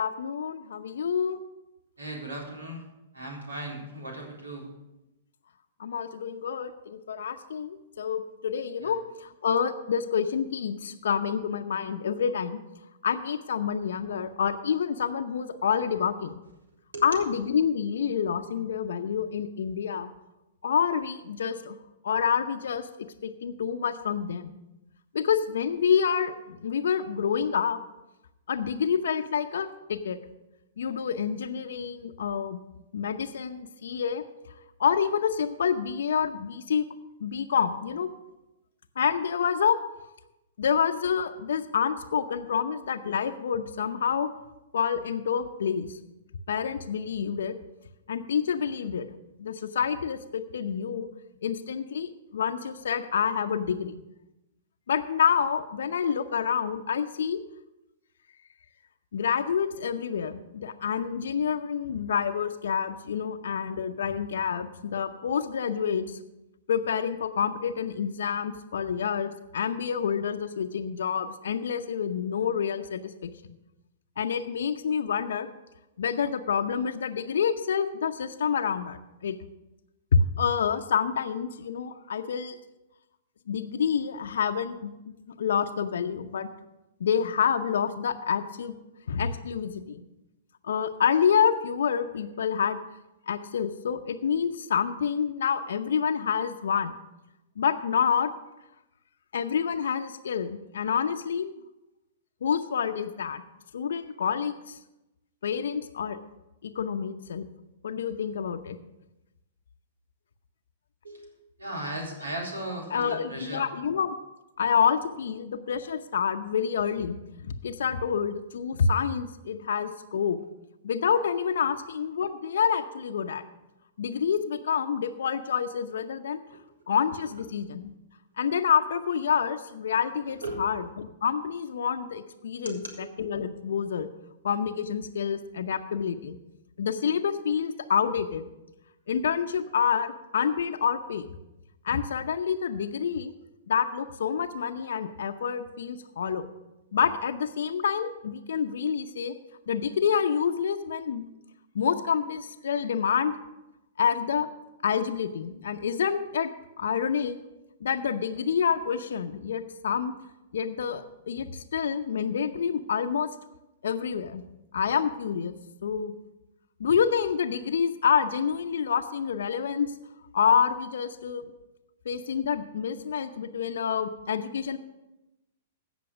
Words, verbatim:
Afternoon, how are you? Hey, good afternoon. I'm fine. What about you? I'm also doing good. Thanks for asking. So today, you Yeah. know, uh, this question keeps coming to my mind every time I meet someone younger or even someone who's already working. Are degree really losing their value in India, or we just, or are we just expecting too much from them? Because when we are, we were growing up, a degree felt like a ticket. You do engineering, uh, medicine, C A, or even a simple B A or B C, B Com, you know, and there was a there was a, this unspoken promise that life would somehow fall into a place. Parents believed it, and teacher believed it. The society respected you instantly once you said, "I have a degree." But now, when I look around, I see graduates everywhere, the engineering drivers cabs, you know, and uh, driving cabs, the postgraduates preparing for competitive exams for the years, MBA holders the switching jobs endlessly with no real satisfaction. And it makes me wonder whether the problem is the degree itself, the system around it. Uh, sometimes you know I feel degree haven't lost the value, but they have lost the actu- exclusivity. Uh, earlier fewer people had access, so it means something. Now everyone has one, but not everyone has skill. And honestly, whose fault is that? Student, colleagues, parents, or economy itself? What do you think about it? Yeah, I, I also feel Uh, the yeah, pressure. you know, I also feel the pressure starts very early. Kids are told choose science, it has scope, without anyone asking what they are actually good at. Degrees become default choices rather than conscious decision. And then after four years, reality hits hard. Companies want the experience, practical exposure, communication skills, adaptability. The syllabus feels outdated. Internship are unpaid or fake, and suddenly the degree that looks so much money and effort feels hollow. But at the same time, we can really say the degree are useless when most companies still demand as the eligibility. And isn't it ironic that the degree are questioned, yet some, yet the yet still mandatory almost everywhere? I am curious. So do you think the degrees are genuinely losing relevance, or are we just uh, facing the mismatch between uh, education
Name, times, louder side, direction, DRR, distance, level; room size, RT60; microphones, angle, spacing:
voice 1, 0.0-1.4 5.8-12.6 13.0-16.4 17.0-20.1 20.6-21.8 22.0-24.6 25.1-27.8 28.5-30.2 30.8-32.6 32.9-34.2 34.8-36.9 37.2-38.1 39.0-39.8 40.6-44.3 44.7-46.0 46.5-47.6 48.1-49.1 49.4-51.1 51.4-53.9 54.9-57.4 59.1-66.2 66.7-73.3 74.2-75.5 76.0-79.4 80.1-82.6 83.5-86.5 87.0-88.7 89.1-90.0 90.6-92.8 93.3-97.0 97.6-98.3 99.3-101.5 102.4-103.4 103.7-104.8 105.4-106.2 106.6-107.5 107.8-108.8 112.9-114.2 114.6-120.4 120.8-123.4 124.0-126.4 126.9-127.9 128.4-134.1 134.4-136.4 136.8-138.4 139.1-141.3 141.8-143.3 143.7-146.5 146.9-149.3 149.7-151.2 151.7-153.4 154.0-154.5 154.8-156.5 156.8-157.4 157.8-160.1 160.5-163.3 163.8-164.4 164.7-165.5 165.8-166.1 166.8-169.9 170.3-171.4 172.1-174.8, left 7 dB, 70° left, 6 dB, 0.7 m, -27 dB
voice 2, 2.0-2.9 3.1-4.7 8.8-8.9 16.9-17.2 111.0-111.2 111.6-113.7 126.5-126.6 127.3-127.4 130.3-130.6 132.6-133.0, right 1 dB, 90° right, -1 dB, 3.8 m, -37 dB
16.0 x 6.1 x 6.2 m, 0.96 s
hypercardioid pair, 115°, 0 cm